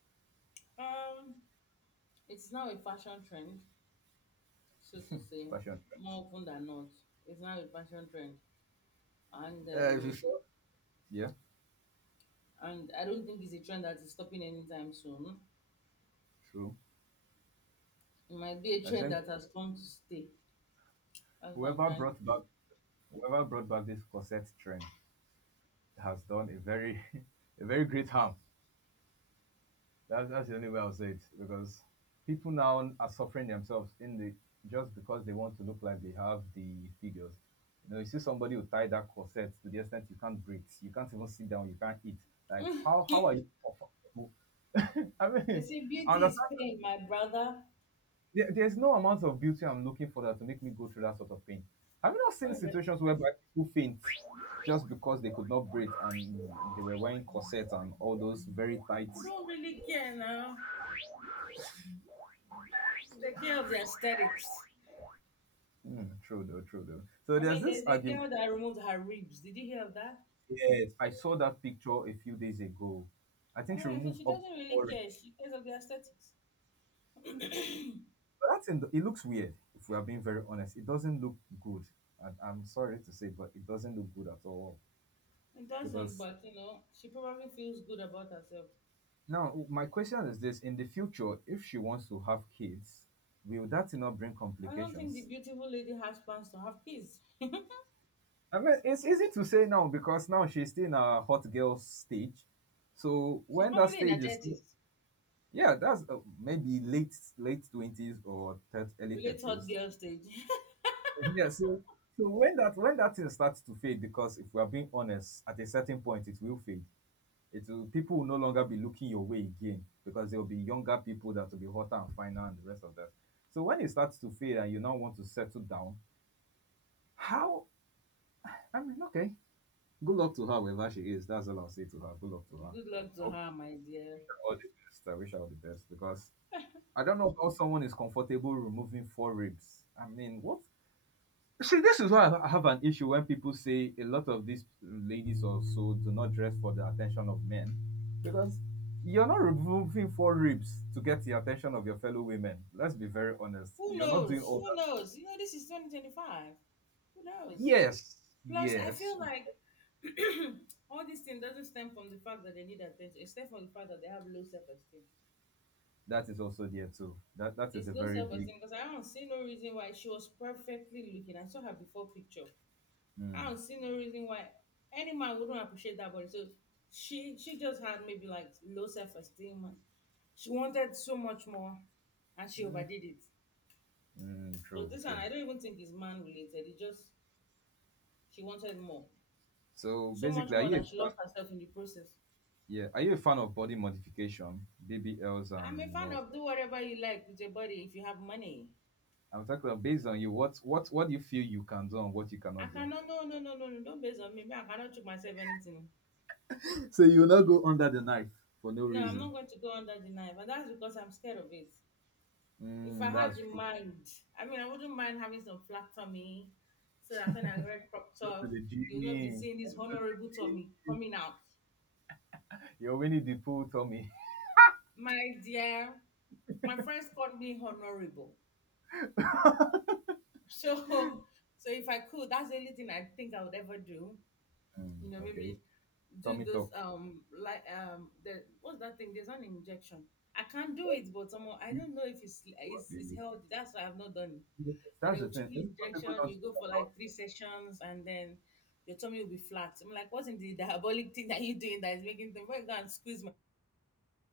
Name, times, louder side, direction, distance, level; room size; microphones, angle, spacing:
voice 1, 0.8-1.4 2.3-3.6 4.9-5.6 6.0-7.0 7.3-8.4 9.3-10.1 12.6-15.4 18.3-20.4 21.4-22.1 24.8-25.0 42.6-43.3 45.5-47.7 52.4-52.8 59.1-60.6 63.1-64.6 67.4-70.2 71.1-71.2 73.7-75.1 75.4-76.0 77.2-78.1 85.5-88.7 94.6-97.8 103.7-104.6 109.1-111.4 132.5-134.3 136.5-136.8 153.8-156.6 157.2-157.7 158.5-159.5 160.0-160.6 160.9-165.0 167.7-172.5 173.3-174.6 174.9-176.5 176.9-179.8 180.4-181.9 182.4-183.2 184.5-187.1 188.3-189.1 190.2-192.1 195.6-198.7 202.6-205.9 208.9-211.7 212.8-216.5 217.1-218.6 218.9-221.4 225.0-226.0 226.6-228.3 230.5-231.3 231.6-234.2 235.0-235.6 236.1-240.0 240.3-244.4 245.0-248.4 248.9-253.3, left 3 dB, 30° left, 0.5 m, -41 dB
voice 2, 9.7-10.4 11.1-11.3 16.5-16.7 19.0-19.1 21.6-22.4 23.1-24.9 26.0-27.2 27.6-28.3 30.1-31.7 32.3-34.3 34.6-37.3 37.9-42.1 42.5-43.4 44.2-44.3 44.7-45.6 46.1-46.5 48.3-51.1 51.5-51.6 52.0-53.9 54.7-59.3 61.6-61.8 64.2-64.3 65.8-67.0 67.3-68.2 70.5-73.0 73.6-74.3 74.7-74.9 77.3-77.4 78.4-79.5 79.9-81.3 81.6-81.8 82.2-84.7 85.9-86.1 89.3-92.8 93.4-95.1 98.5-102.3 103.0-104.5 105.5-107.1 107.4-109.2 109.5-109.6 111.2-111.8 112.2-113.5 113.8-116.8 117.5-119.8 120.1-123.1 123.6-125.1 125.4-125.9 127.2-127.6 128.4-129.3 130.0-132.7 133.2-133.3 134.4-134.6 135.1-136.2 137.0-139.6 140.0-140.6 141.6-147.7 148.2-148.5 149.0-150.6 151.0-154.7 157.6-158.1 158.4-158.9 166.1-168.5 173.2-173.5 182.7-182.8 184.2-185.2 189.8-191.1 192.7-196.2 199.3-202.8 205.4-205.6 206.5-208.3 208.6-209.2 212.6-213.3 218.2-219.4 219.9-220.0 220.4-220.5 220.9-221.0 222.5-224.8 226.5-226.6 228.9-230.0 230.9-231.1 234.8-235.5 236.2-236.6 240.8-241.0 241.7-241.8 242.7-243.2 244.6-244.7 245.0-245.7 246.2-246.3 246.7-246.8, right 4 dB, 50° right, 0.5 m, -33 dB
sound 1, 54.0-65.1, right 1 dB, 25° right, 1.0 m, -43 dB
sound 2, 145.3-151.5, left 2 dB, 90° left, 0.4 m, -37 dB
2.5 x 2.2 x 2.2 m
head